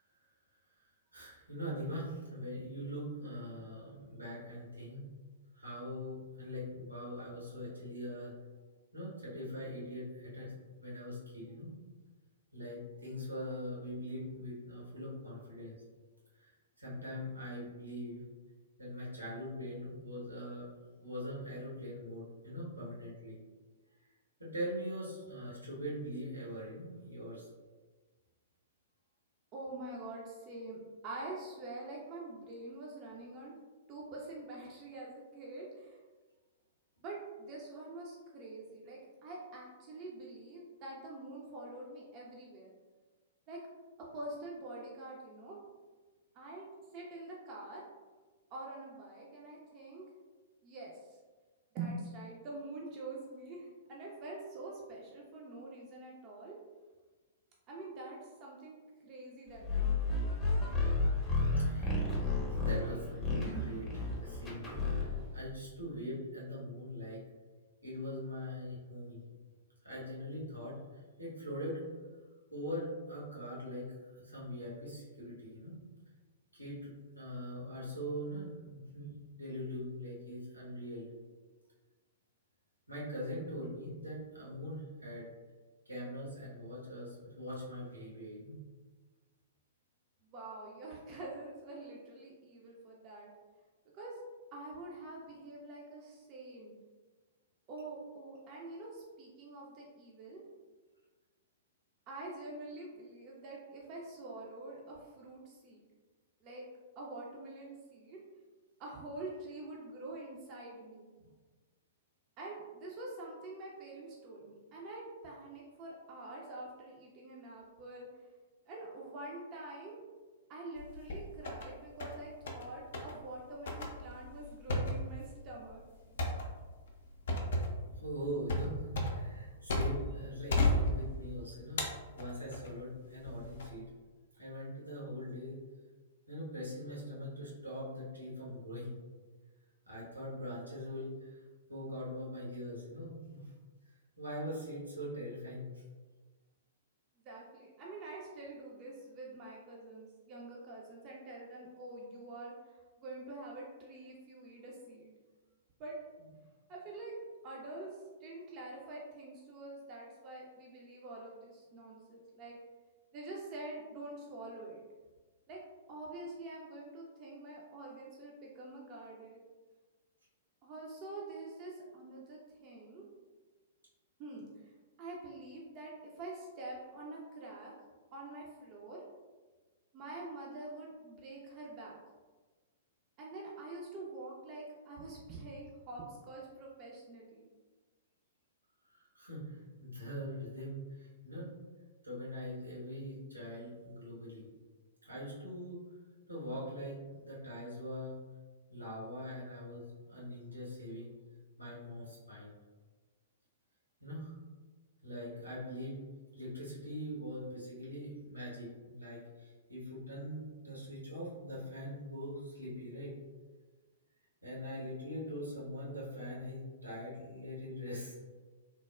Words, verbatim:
You know, Adiba, when you look uh, back and think how and like wow, I was so actually a you know certified idiot at a, when I was kid. You know, like things were being lived with uh, full of confidence. Sometimes I believe that my childhood brain was uh, was on aeroplane mode. You know, permanently. So tell me your uh, stupid belief ever. You know, yours. Oh my god, same. I swear, like my brain was running on two percent battery as a kid. But this one was crazy. Like, I actually believed that the moon followed me everywhere. Like a personal bodyguard, you know. I'd sit in the car or on a bike and I think, yes, that's right, the moon chose me. And I felt so special for no reason at all. I mean, that's something crazy that I believe. That was really same. I used to wave at the moon like it was my homie. I genuinely thought it floated over a car like some V I P security, you know. Kids uh, are so you know, delulu like it's unreal. My cousin told me that a moon had cameras and watch us watch my behavior, you know. Wow, your cousins were literally evil for that. Because I would have behaved like a saint. Oh, oh, and you know, speaking of the evil, I genuinely believe that if I swallowed a fruit seed, like a watermelon seed, a whole tree would grow inside me. And this was something my parents told me. And I'd panic for hours after eating an apple. And one time, I literally cried because I thought a watermelon plant was growing in my stomach. Oh, you know, same uh, like same with me also, you know. Once I swallowed an orange seed, I went to the whole day, you know, pressing my stomach to stop the tree from growing. I thought branches will poke out of my ears, you know. Why was seed so terrifying? Exactly. I mean, I still do this with my cousins, younger cousins, and tell them, oh, you are going to have a tree if you eat a seed. But I feel like adults didn't clarify things to us. That's why we believe all of this nonsense. Like, they just said, don't swallow it. Like, obviously, I'm going to think my organs will become a garden. Also, there's this another thing. Hmm. I believe that if I step on a crack on my floor, my mother would break her back. And then I used to walk like I was playing hopscotch professionally. The rhythm, you know, traumatize every child globally. I used to you know, walk like the tiles were lava and I was a ninja saving my mom's spine. You know, like I believe electricity was basically magic. Like if you turn the switch off, the fan goes sleepy, right? And I literally told someone the fan is tired, let it rest.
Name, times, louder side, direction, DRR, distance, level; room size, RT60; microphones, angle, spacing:
voice 1, 1.1-5.1 5.5-8.3 8.9-10.5 10.8-11.7 12.5-15.8 16.3-16.5 16.8-18.2 18.8-20.7 21.0-23.4 24.4-27.5 61.2-67.2 67.8-69.2 69.8-71.8 72.5-75.8 76.5-81.1 82.9-85.3 85.8-88.6 127.9-131.8 132.1-133.9 134.4-135.6 136.3-139.0 139.9-141.4 141.7-143.5 144.2-145.8 188.9-191.5 192.0-194.5 195.0-195.8 196.3-198.2 198.7-201.1 201.6-202.5 204.0-204.3 205.0-206.0 206.3-213.1 214.4-218.1, equal, 85° right, -6 dB, 1.0 m, -42 dB
voice 2, 3.6-3.9 29.5-33.5 33.9-36.0 37.0-42.7 43.5-43.6 44.1-45.6 46.3-46.7 46.9-47.8 48.5-50.1 50.6-51.0 51.7-56.6 57.7-58.8 59.0-60.3 90.2-93.3 93.9-94.2 94.5-96.7 97.7-100.4 102.1-105.8 106.4-106.7 107.0-108.2 108.8-111.1 112.4-118.1 118.7-120.0 120.5-125.8 147.2-152.5 153.0-155.1 155.8-155.9 156.7-157.2 157.4-162.6 163.1-164.8 165.5-165.6 165.9-169.4 170.6-173.0 174.2-174.7 175.0-177.7 178.1-179.0 179.9-182.0 183.2-187.5, right 2 dB, 35° right, -3 dB, 0.4 m, -46 dB
sound 1, 59.6-65.4, left 3 dB, 20° left, 0.7 m, -32 dB
sound 2, 120.8-121.7 122.0-122.7 122.9-123.1 123.7-130.1 130.5-131.3 131.8-132.7 133.3-133.7, left 1 dB, 60° left, 0.4 m, -34 dB
3.1 x 2.0 x 2.2 m, 1.3 s
figure-of-eight pair, 105°, 0 cm